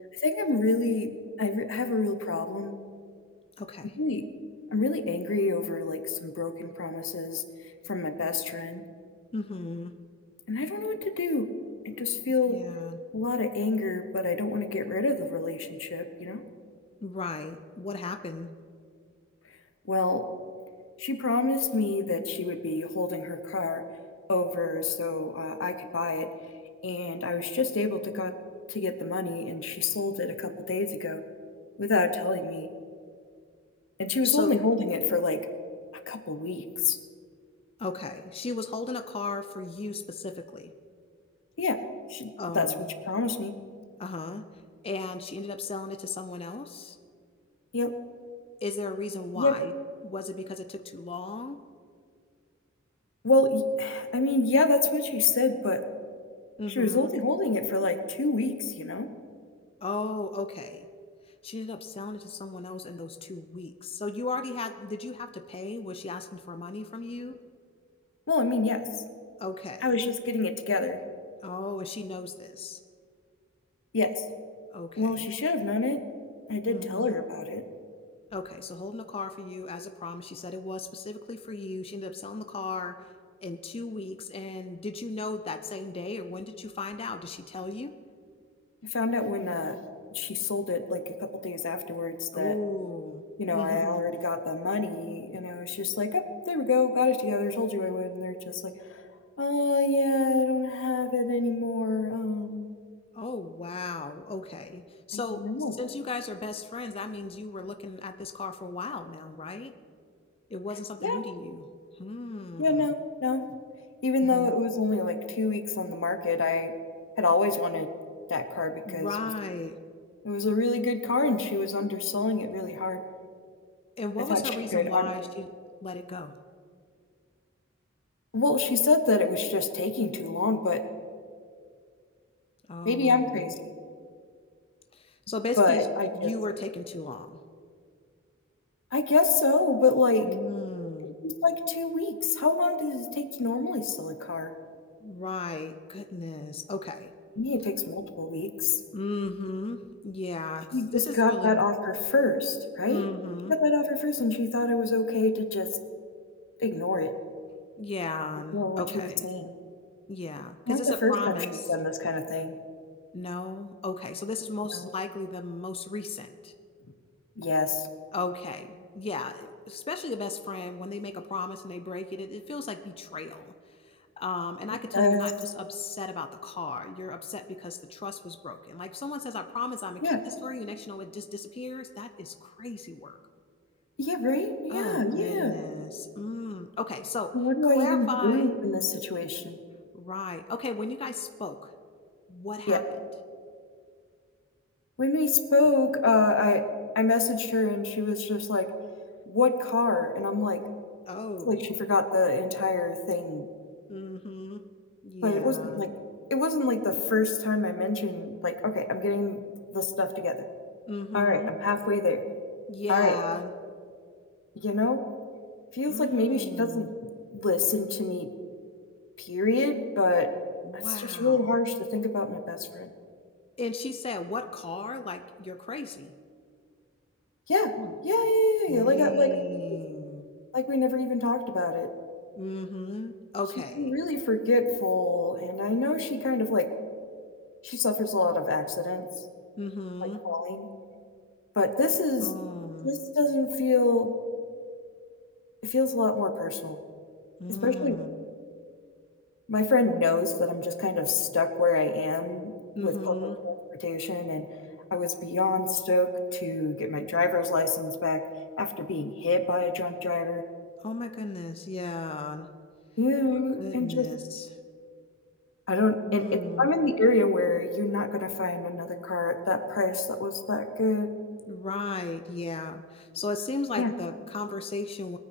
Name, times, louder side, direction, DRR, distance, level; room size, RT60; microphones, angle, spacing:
voice 1, 0.2-2.7 4.0-4.2 4.7-7.4 7.9-8.8 10.5-11.5 11.8-12.6 13.1-16.4 19.9-20.2 21.0-23.8 24.3-26.3 26.8-28.3 28.7-31.2 31.8-32.7 34.0-35.4 36.1-37.0 41.6-41.8 42.1-42.7 43.1-43.6 47.7-47.9 49.4-49.5 53.2-55.8 56.8-59.1 68.3-68.8 69.8-71.0 73.9-74.1 75.0-76.0 76.5-77.6 88.8-89.8 90.1-92.5 93.4-99.0 99.4-102.7 105.1-105.8 111.0-111.2 112.6-112.9 113.2-113.4 114.0-116.7 117.2-117.9 118.3-119.1 120.2-123.0 124.3-125.1 128.3-130.8 132.9-133.7 135.6-136.3 138.9-140.3 141.0-144.5 147.4-148.7 150.7-153.0 153.5-155.7 156.6-157.1 158.5-159.5 160.7-161.4 161.7-162.5 164.7-164.9 167.4-167.9 174.9-175.3 180.0-180.2 184.0-185.6 187.3-189.6 192.7-192.8 195.0-196.6 197.0-198.7 199.3-200.6 201.4-203.5 205.2-205.9 206.3-209.4 209.7-210.4 211.1-212.2 212.9-213.2 214.6-215.0 215.7-216.9 217.3-218.3 219.2-220.3 220.7-222.9 227.5-227.7 228.0-229.4 229.7-229.8 230.5-231.9 233.8-236.7 237.6-239.1 240.0-240.7 241.6-242.3 242.8-244.1 245.6-246.8 247.5-247.9 249.5-252.5 252.8-253.1 253.4-254.5 254.9-258.2 258.6-260.4 263.0-264.1 265.7-271.1 273.8-273.9, left 3 dB, 80° left, 10 dB, 0.9 m, -26 dB
voice 2, 3.6-3.9 9.3-10.0 12.5-13.0 17.0-18.5 34.2-34.6 37.8-40.7 42.4-42.9 44.0-44.5 44.8-47.0 48.6-49.7 50.0-51.6 56.6-57.1 59.8-60.9 61.4-67.4 69.4-70.0 71.4-72.8 74.7-75.3 76.7-77.2 78.3-83.0 83.4-88.0 92.3-93.2 93.5-94.0 103.1-109.8 110.5-111.7 111.9-112.9 114.2-114.6 118.9-119.8 124.0-125.5 125.8-126.4 132.7-133.5 134.9-135.9 136.1-137.4 140.2-141.1 145.0-147.1 148.9-151.6 152.9-153.5 157.8-159.3 160.1-161.7 163.1-166.5 168.1-173.5 173.9-183.2 184.7-187.4 187.6-188.5 189.9-191.7 192.3-192.8 201.1-201.7 203.9-204.6 205.0-205.8 210.9-211.5 212.7-213.5 215.9-216.9 220.6-221.6 223.6-226.1 227.8-227.9 228.7-230.3 232.4-233.9 239.6-240.2 242.2-242.9 247.4-248.1 252.8-253.4 260.8-262.5 263.6-264.5 266.1-266.7 271.5-275.2, left 3 dB, 30° left, 8 dB, 0.5 m, -36 dB
21.5 x 9.2 x 4.3 m, 2.1 s
head